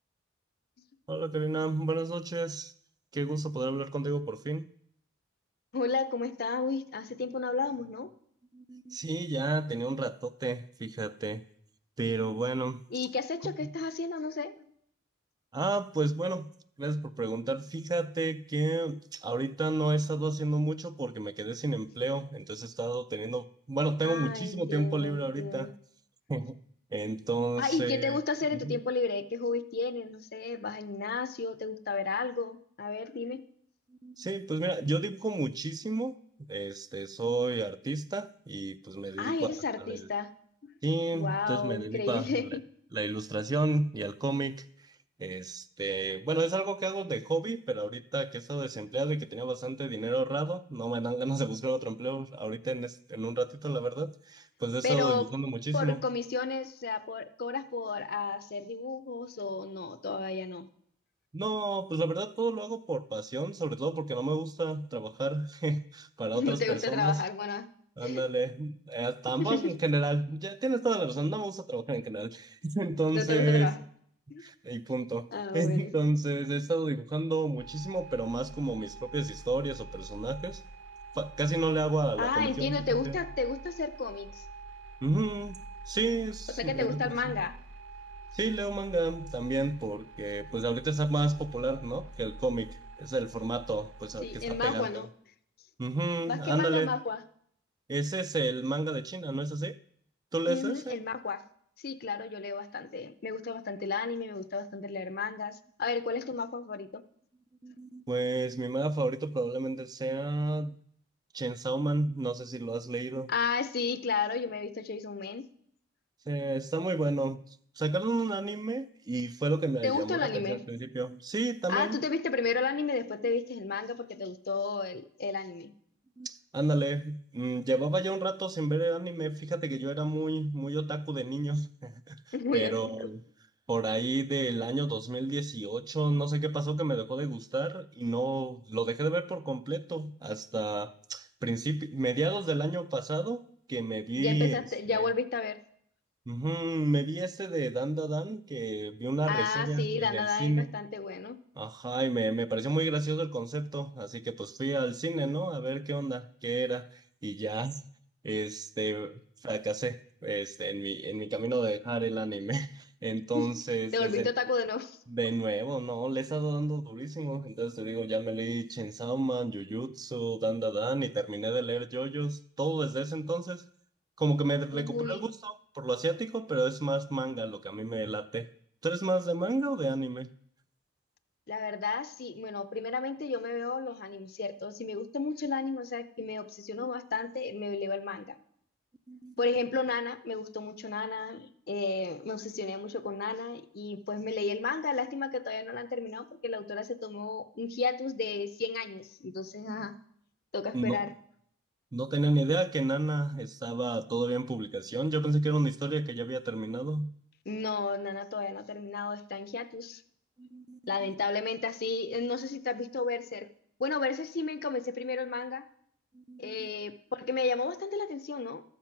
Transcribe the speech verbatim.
Hola Karina, buenas noches. Qué gusto poder hablar contigo por fin. Hola, ¿cómo estás? Uy, hace tiempo no hablábamos, ¿no? Sí, ya tenía un ratote, fíjate. Pero bueno. ¿Y qué has hecho? ¿Qué estás haciendo? No sé. Ah, pues bueno, gracias por preguntar. Fíjate que ahorita no he estado haciendo mucho porque me quedé sin empleo. Entonces he estado teniendo, bueno, tengo Ah, muchísimo tiempo libre entiendo. ahorita. Ah, ¿y qué te Entonces, gusta hacer en tu tiempo libre? ¿Qué hobbies tienes? No sé, ¿vas al gimnasio? ¿Te gusta ver algo? A ver, dime. sí, pues mira, yo dibujo muchísimo. Este, soy artista y pues me Ah, dedico a, eres a la- artista. Sí, entonces Wow, me dedico a la, increíble. la ilustración y al cómic. Este, bueno, es algo que hago de hobby, pero ahorita que he estado desempleado y que tenía bastante dinero ahorrado, no me dan ganas de buscar otro empleo ahorita en, es- en un ratito, la verdad. Pues he estado dibujando Pero por muchísimo. comisiones, o sea, por, ¿cobras por hacer dibujos o no? Todavía no. No, pues la verdad todo lo hago por pasión, sobre todo porque no me gusta trabajar para ¿No otras te gusta personas. trabajar? Bueno. Ándale, eh, tampoco en general, ya tienes toda la razón, no me gusta trabajar en general. No te gusta Entonces, trabajar. y punto. Ah, bueno. Entonces he estado dibujando muchísimo, pero más como mis propias historias o personajes. Fa- Casi no le hago a la Ah, comisión, entiendo. ¿Te fíjate. gusta, te gusta hacer cómics? Ujú, sí, O es- sea que te la gusta el neta sí. manga. Sí, leo manga también porque pues ahorita está más popular, ¿no? Que el cómic. Es el formato pues al que Sí, el está manhwa, pegando. ¿no? Ujú, ¿Vas qué manga el ándale. manhwa? Ese es el manga de China, ¿no es así? ¿Tú lees Ujú, ese? el manhwa. Sí, claro, yo leo bastante. Me gusta bastante el anime, me gusta bastante leer mangas. A ver, ¿cuál es tu manhwa favorito? Pues mi manga favorito probablemente sea Chainsaw Man, no sé si lo has leído. Ah, sí, claro, yo me he visto Chainsaw Man. Sí, está muy bueno. Sacaron un anime y fue lo que me ¿Te gustó llamó el la atención al anime? principio. Sí, Ah, tú te también. viste primero el anime, después te viste el manga porque te gustó el, el anime. Ándale. Mm, llevaba ya un rato sin ver el anime. Fíjate que yo era muy, muy otaku de niño. Muy otaku. Pero por ahí del año dos mil dieciocho, no sé qué pasó que me dejó de gustar y no lo dejé de ver por completo hasta principi- mediados del año pasado que me Ya vi empezaste, ya este, volviste a ver. ujú, me vi este de Dan Da Dan que vi una Ah, reseña sí, en el Dandadan es cine. bastante bueno. Ajá, y me, me pareció muy gracioso el concepto, así que pues fui al cine, ¿no? A ver qué onda, qué era, y ya, este, fracasé, este, en mi, en mi camino de dejar el anime. Te Entonces, volviste desde, otaku de nuevo. de nuevo, ¿no? Le he estado dando durísimo, entonces te digo, ya me leí Chainsaw Man, Jujutsu, Dan Da Dan, y terminé de leer JoJo's, todo desde ese entonces, como que me recuperé el Uy, gusto por lo asiático, pero es más manga lo que a mí me late. ¿Tú eres más de manga o de anime? la verdad, sí. Bueno, primeramente yo me veo los animes, ¿cierto? Si me gusta mucho el anime, o sea, que me obsesiono bastante, me leo el manga. Por ejemplo, Nana, me gustó mucho Nana, eh, me obsesioné mucho con Nana y pues me leí el manga. Lástima que todavía no lo han terminado porque la autora se tomó un hiatus de cien años, entonces, ajá, toca No. esperar. No tenía ni idea que Nana estaba todavía en publicación. Yo pensé que era una historia que ya había terminado. No, Nana todavía no ha terminado, está en hiatus. Lamentablemente así, eh, no sé si te has visto Berserk. Bueno, Berserk sí me comencé primero el manga, eh, porque me llamó bastante la atención, ¿no?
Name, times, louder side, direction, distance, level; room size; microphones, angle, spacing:
voice 1, 1.1-2.7 3.1-4.7 8.5-11.4 12.0-12.8 15.5-16.5 16.8-25.7 26.3-26.6 26.9-28.2 28.6-28.7 34.0-36.2 36.5-40.1 40.8-42.3 42.9-44.7 45.2-56.0 61.3-67.2 68.0-73.7 74.4-75.3 75.5-80.6 81.1-83.2 85.0-85.6 85.9-87.3 88.3-95.1 95.8-96.9 97.9-99.8 100.3-101.0 107.6-110.7 111.3-113.3 116.3-117.4 117.8-122.0 126.2-132.2 132.5-133.2 133.7-143.4 143.7-144.6 144.9-145.0 146.3-150.7 151.6-157.8 158.2-164.3 165.1-173.6 174.2-178.5 178.8-180.3 189.1-189.3 199.7-199.8 200.7-201.0 201.9-207.1 210.4-211.1 216.1-216.7, right 2 dB, 20° right, 0.4 m, -31 dB
voice 2, 5.7-8.1 12.9-14.5 24.0-25.7 27.6-33.4 39.2-40.3 40.6-40.7 41.1-42.6 54.8-55.2 55.7-60.7 66.3-67.7 68.0-68.2 69.4-69.7 73.1-73.8 74.3-74.4 75.3-75.9 82.2-84.4 86.6-87.6 94.2-95.1 96.3-97.2 100.5-101.4 101.8-107.0 113.3-115.4 119.8-120.6 121.7-125.7 132.3-132.7 144.2-145.6 149.3-151.4 163.3-163.5 163.9-165.0 174.7-175.3 181.5-188.4 189.4-199.9 200.5-201.1 207.5-210.0 210.9-213.5 213.8-215.7 216.4-218.6, left 4 dB, 50° left, 0.6 m, -32 dB
sound 1, 77.6-94.6, right 3 dB, 85° right, 0.8 m, -46 dB
13.0 x 7.6 x 5.8 m
head